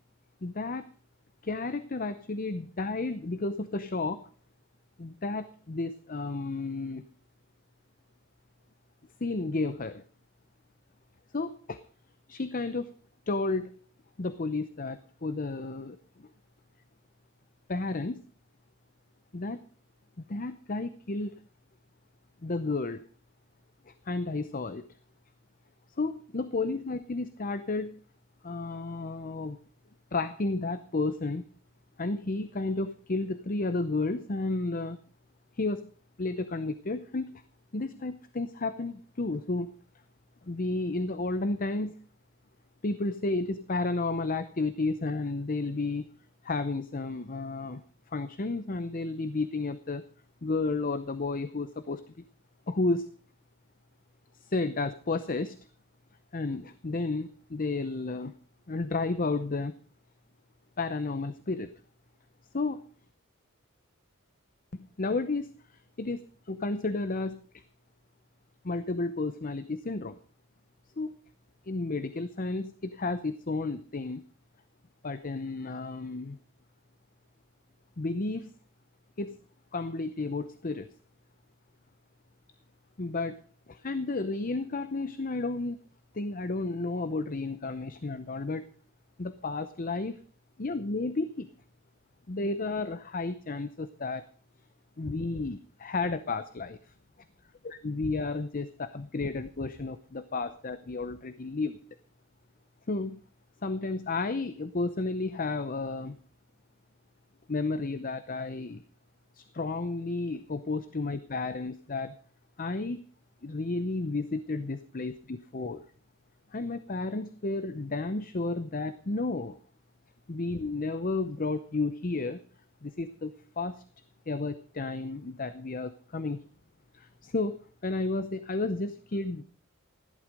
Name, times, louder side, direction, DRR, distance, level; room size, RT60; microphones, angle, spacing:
voice 1, 0.4-0.9 1.4-4.2 5.0-7.0 9.2-10.0 11.3-11.8 12.3-12.9 13.3-13.7 14.2-16.3 17.7-18.2 19.3-19.6 20.3-21.3 22.4-23.0 23.9-24.8 26.0-28.0 28.4-29.6 30.1-31.4 32.0-35.0 35.5-35.9 36.2-37.3 37.7-39.7 40.5-41.9 42.8-46.1 46.4-47.8 48.1-50.0 50.4-52.2 52.7-53.1 54.4-55.6 56.3-58.3 58.7-59.7 60.8-61.7 62.5-62.8 64.7-65.5 66.0-67.4 68.6-70.2 71.0-71.1 71.7-74.2 75.0-76.4 78.0-78.5 79.2-79.4 79.7-80.9 83.0-83.4 83.7-85.8 86.1-88.7 89.2-90.2 90.6-91.5 92.3-94.3 95.0-96.8 97.6-101.8 102.9-103.2 103.6-106.2 107.5-108.8 109.4-112.1 112.6-113.0 113.4-115.8 116.5-119.6 120.3-122.4 122.8-123.8 124.3-126.4 126.9-129.4, left 3 dB, 40° left, 12 dB, 0.7 m, -32 dB
14.5 x 12.0 x 5.2 m, 0.44 s
head